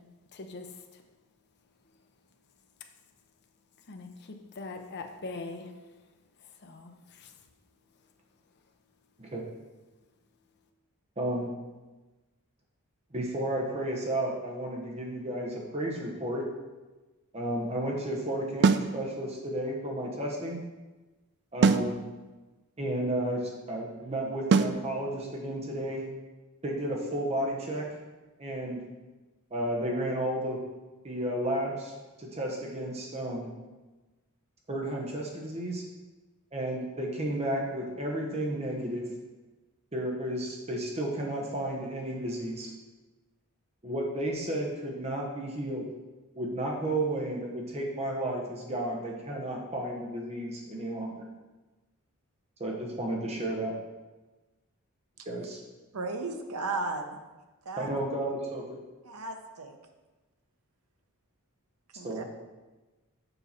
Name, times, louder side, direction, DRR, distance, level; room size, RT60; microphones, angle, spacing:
voice 1, 0.3-0.8 3.9-5.7 6.6-7.3, left 3 dB, 50° left, 4 dB, 0.7 m, -42 dB
voice 2, 11.2-11.5 13.1-16.4 17.3-20.6 21.5-22.0 22.8-26.1 26.6-27.8 28.4-28.8 29.5-30.6 31.0-33.5 34.7-35.8 36.5-39.0 39.9-42.7 43.8-45.8 46.4-51.3 52.6-53.7 55.3-55.6 57.8-58.8 62.0-62.2, right 1 dB, 30° right, -1 dB, 1.1 m, -32 dB
sound 1, 18.6-18.9 21.6-21.9 24.5-24.8, right 5 dB, 50° right, 0.3 m, -21 dB
voice 3, 55.9-57.2 57.7-57.9 59.0-59.8 62.0-62.2, right 3 dB, 80° right, 4 dB, 0.9 m, -35 dB
7.0 x 5.7 x 4.3 m, 1.2 s
head